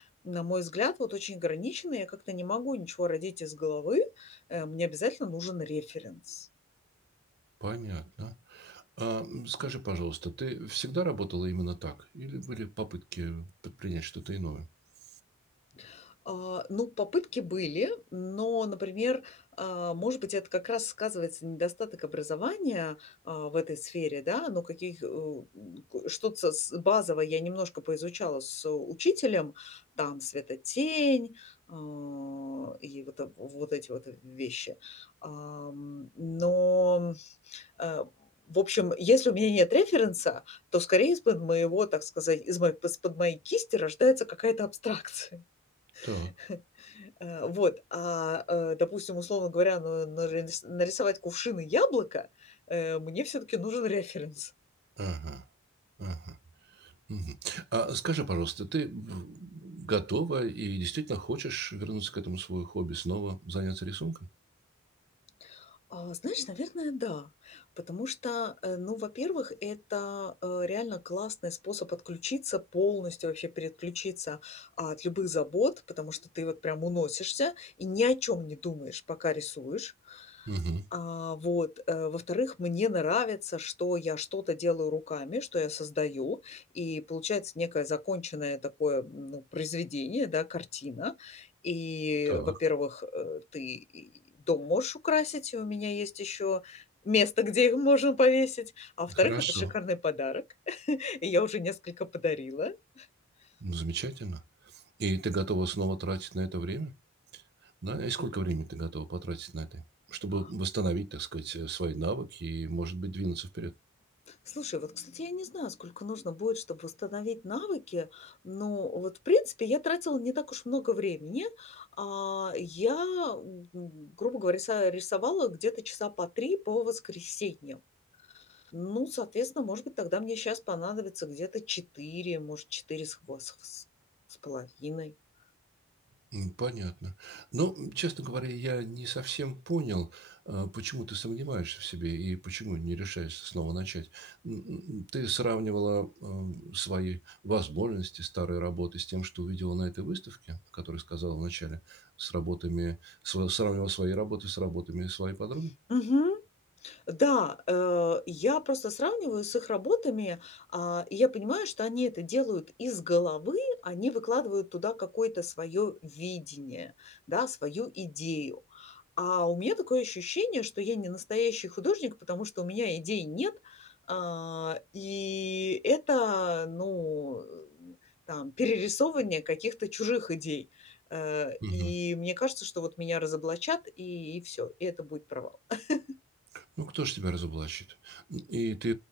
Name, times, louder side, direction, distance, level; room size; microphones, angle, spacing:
voice 1, 0.2-6.5 15.8-38.1 38.5-45.4 46.0-54.5 65.4-80.5 80.9-94.1 94.5-103.1 114.5-127.8 128.3-128.4 128.7-133.8 134.4-135.1 155.9-156.4 156.8-177.9 178.3-186.2, left 3 dB, 30° left, 0.3 m, -31 dB
voice 2, 7.6-14.6 46.0-46.3 55.0-55.4 56.0-56.4 56.7-64.2 80.5-80.8 92.3-92.5 99.1-99.7 103.6-104.4 104.7-106.9 107.3-109.8 110.1-113.7 136.3-155.7 181.6-181.9 186.5-188.9, right 3 dB, 45° right, 0.6 m, -34 dB
4.5 x 4.1 x 5.3 m
head